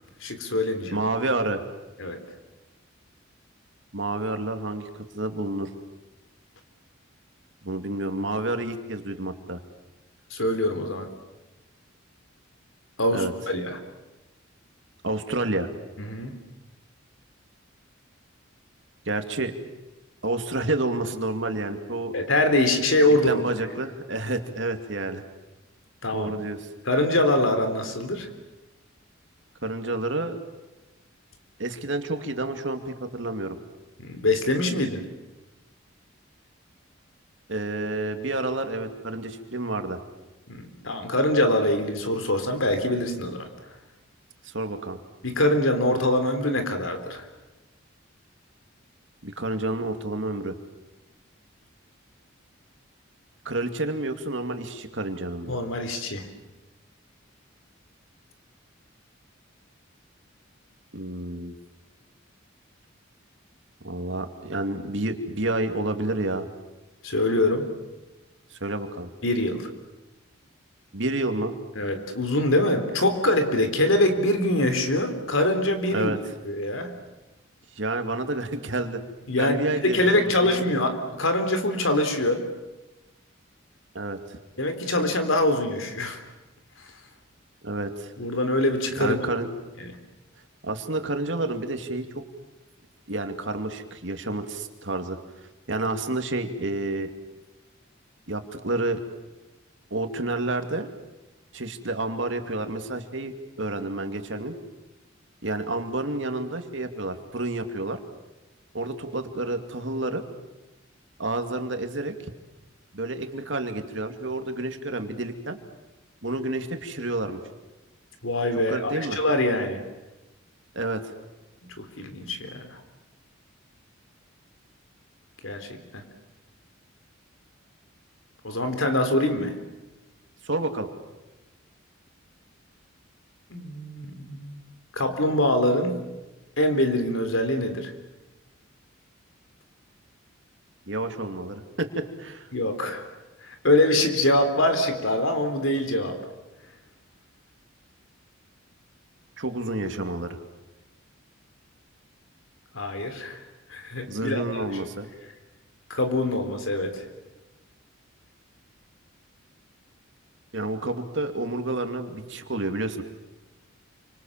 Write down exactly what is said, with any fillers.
Şık söylemeyeceğim. Mavi arı. Evet. Mavi arılar hangi kıtada bulunur? Bunu bilmiyorum. Mavi arıyı ilk kez duydum hatta. Söylüyorum o zaman. Avustralya. Evet. Avustralya. Hı hı. Gerçi Avustralya'da olması normal yani. O evet, her değişik şey orada. Bacaklı. Evet, evet yani. Tamam. Doğru diyorsun. Karıncalarla aran nasıldır? Karıncaları eskiden çok iyiydi ama şu an pek hatırlamıyorum. Beslemiş miydin? Ee, bir aralar evet karınca çiftliğim vardı. Tamam, karıncalarla ilgili soru sorsam belki bilirsin o zaman. Sor bakalım. Bir karıncanın ortalama ömrü ne kadardır? Bir karıncanın ortalama ömrü. Kraliçenin mi yoksa normal işçi karıncanın mı? Normal işçi. Hmm. Valla yani bir, bir ay olabilir ya. Söylüyorum. Söyle bakalım. Bir yıl. Bir yıl mı? Evet. Uzun değil mi? Çok garip bir de. Kelebek bir gün yaşıyor. Karınca bir evet. yıl yaşıyor ya. Yani bana da garip geldi. Yani, yani bir de kelebek çalışmıyor. Karınca full çalışıyor. Evet. Demek ki çalışan daha uzun yaşıyor. Evet. Buradan öyle bir çıkarım. Karın... Aslında karıncaların bir de şeyi çok yani karmaşık yaşama tarzı. Yani aslında şey e, yaptıkları o tünellerde çeşitli ambar yapıyorlar. Mesela şey öğrendim ben geçen gün. Yani ambarın yanında şey yapıyorlar, fırın yapıyorlar. Orada topladıkları tahılları ağızlarında ezerek böyle ekmek haline getiriyorlar. Ve orada güneş gören bir delikten bunu güneşte pişiriyorlarmış. Vay çok be, aşçılar yani. Evet. Çok ilginç ya. Gerçekten. O zaman bir tane daha sorayım mı? Sor bakalım. Kaplumbağaların en belirgin özelliği nedir? Yavaş olmaları. Yok. Öyle bir şık cevap var şıklarda ama bu değil cevap. Çok uzun yaşamaları. Hayır. Zırhının olması. Kabuğunun olması, evet. Yani o kabukta omurgalarına bitişik oluyor biliyorsun.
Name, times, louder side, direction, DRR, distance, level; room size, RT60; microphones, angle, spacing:
voice 1, 0.2-1.0 2.0-2.2 10.3-11.1 13.0-13.8 16.1-16.3 22.1-23.4 26.0-26.3 26.9-28.3 34.0-35.0 40.5-43.5 45.2-47.2 55.5-56.2 67.0-67.7 69.2-69.7 71.8-76.1 76.4-76.9 79.3-82.4 84.6-86.2 88.2-89.2 89.8-89.9 118.2-119.8 121.8-122.8 125.4-125.7 125.9-126.0 128.4-129.6 133.5-134.6 134.9-136.0 136.6-137.9 142.5-143.0 143.5-146.2 152.7-153.4 153.7-154.8 155.9-157.1, left 1 dB, 85° left, 8 dB, 3.6 m, -24 dB
voice 2, 0.9-1.6 3.9-4.9 5.1-5.7 7.6-9.6 13.1-13.3 15.0-15.7 19.1-19.5 20.2-22.1 23.2-25.2 26.1-26.7 29.6-30.4 31.6-33.6 37.5-40.0 44.4-45.0 49.2-50.5 53.4-55.5 60.9-61.5 63.8-66.5 68.5-69.1 70.9-71.5 75.9-76.2 77.8-79.0 79.4-80.6 83.9-84.4 87.6-88.1 89.0-89.5 90.6-92.1 93.1-95.2 95.7-97.1 98.3-99.0 99.9-100.9 101.5-104.5 105.4-108.0 108.7-110.2 111.2-112.1 112.9-115.6 116.2-117.4 118.5-119.2 120.7-121.0 130.4-130.9 140.9-142.5 149.4-150.4 154.0-155.1 160.5-163.0, right 2 dB, 65° right, 7 dB, 2.6 m, -29 dB
29.0 x 25.5 x 7.5 m, 1.1 s
head